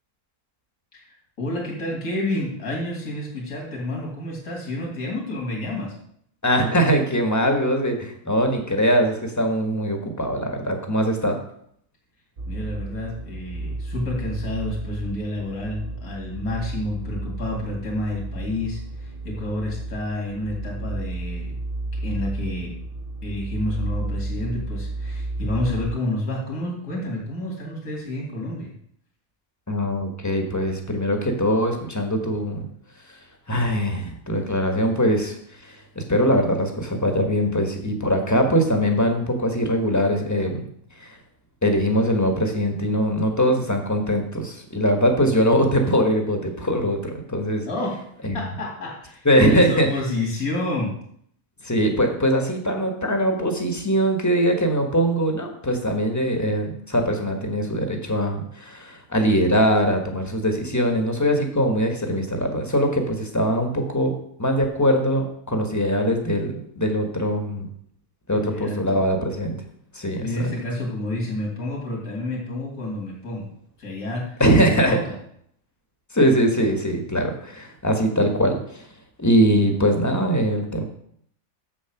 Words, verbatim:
Hola, ¿qué tal, Kevin? Años sin escucharte, hermano. ¿Cómo estás? Si yo no te llamo, tú no me llamas. Ah, qué mal, José. No, ni creas, es que está muy, muy ocupado, la verdad. ¿Cómo has estado? Mira, la verdad, eh, súper cansado después de un día laboral al máximo, preocupado por el tema del país. Ecuador está en una etapa de, en la que elegimos un nuevo presidente, pues, y vamos a ver cómo nos va. ¿Cómo, cuéntame, ¿cómo están ustedes ahí en Colombia? Ah, Ok, pues primero que todo, escuchando tu, ay, tu declaración, pues espero la verdad las cosas vayan bien, pues y por acá pues también van un poco así regulares. Eh, elegimos el nuevo presidente y no, no todos están contentos. Y la verdad pues yo no voté por él, voté por otro. Entonces, Oh, eh, tienes oposición. sí, pues, pues así para no para oposición que diga que me opongo, no, pues también eh, eh, esa persona tiene su derecho a, a liderar, a tomar sus decisiones. No soy así como muy extremista, la verdad, solo que pues estaba un poco más de acuerdo con los ideales del, del otro, del otro Candidato. postulado a la presidente. Sí, En este exacto. caso, como dice, me pongo, pero también me pongo cuando me pongo. O sea, ya me toca. Sí, sí, sí, sí, claro, así tal cual. Y pues nada, el tema.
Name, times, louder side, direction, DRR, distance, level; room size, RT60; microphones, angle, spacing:
voice 1, 1.4-5.9 12.5-21.6 21.9-22.7 23.2-28.7 47.7-48.0 48.3-51.0 68.3-69.0 70.2-73.5 73.8-75.2, left 1 dB, 75° left, -2 dB, 2.7 m, -29 dB
voice 2, 6.4-11.4 29.7-32.7 33.5-40.6 41.0-41.2 41.6-47.7 48.2-48.4 49.2-49.9 51.6-64.1 64.4-67.7 68.3-69.5 69.9-70.5 74.4-75.0 76.1-78.8 79.2-80.8, equal, 10° left, 4 dB, 1.2 m, -22 dB
sound 1, 12.4-26.0, right 2 dB, 45° right, 0.8 m, -32 dB
7.2 x 7.0 x 5.9 m, 0.67 s
omnidirectional pair, 1.6 m